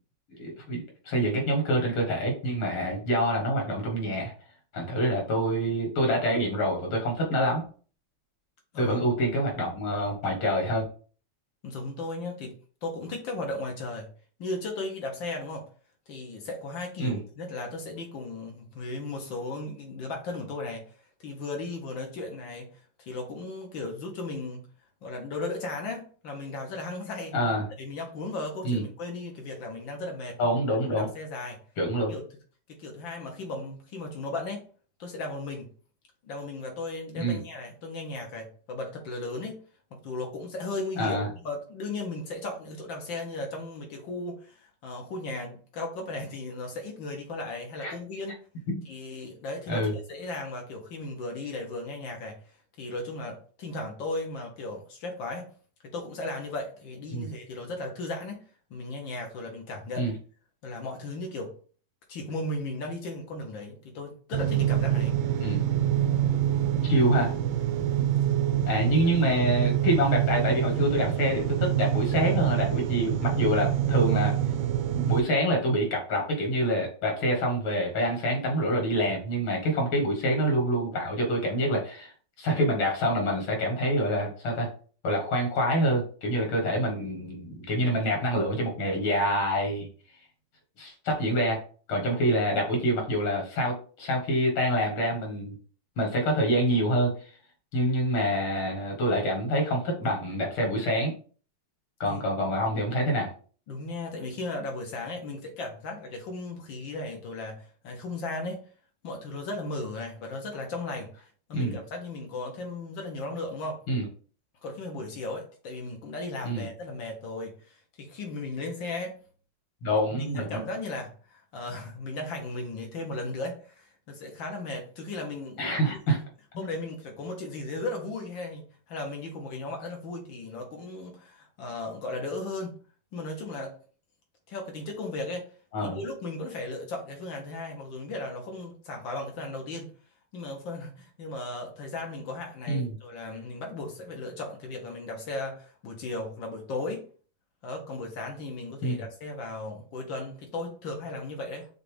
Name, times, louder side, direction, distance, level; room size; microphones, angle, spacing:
voice 1, 0.4-4.3 4.7-7.6 8.8-10.9 17.0-17.2 27.3-27.7 28.6-28.8 30.4-31.1 31.8-32.1 37.2-37.4 41.0-41.3 47.8-47.9 48.8-48.9 49.7-50.0 57.1-57.3 60.0-60.1 65.4-65.6 66.8-67.3 68.6-74.4 74.9-82.1 82.4-84.7 85.0-89.9 90.8-91.6 91.9-95.5 96.0-97.1 97.7-101.1 102.0-103.3 111.5-111.8 113.9-114.1 116.4-116.6 119.8-120.6 125.6-126.2 126.5-126.7 135.7-136.0 142.7-143.0 148.8-148.9, equal, 85° left, 2.4 m, -26 dB
voice 2, 11.6-12.5 12.8-14.1 14.4-15.7 16.1-20.8 21.2-22.7 23.0-24.6 25.0-27.4 27.8-30.4 30.8-31.6 32.1-32.2 32.7-34.7 35.0-35.7 36.2-39.6 39.9-48.4 48.8-52.4 52.8-55.5 55.8-58.4 58.7-60.1 60.6-61.5 62.1-65.2 74.3-74.4 102.0-102.2 103.7-108.6 109.0-111.1 111.5-113.8 114.6-119.2 120.1-126.2 126.6-132.7 133.1-133.8 134.5-135.5 135.8-139.9 140.3-147.0 147.6-151.7, left 2 dB, 65° left, 1.7 m, -36 dB
sound 1, 64.3-75.2, right 11 dB, 75° right, 1.3 m, -26 dB
6.4 x 2.4 x 3.3 m
omnidirectional pair, 2.3 m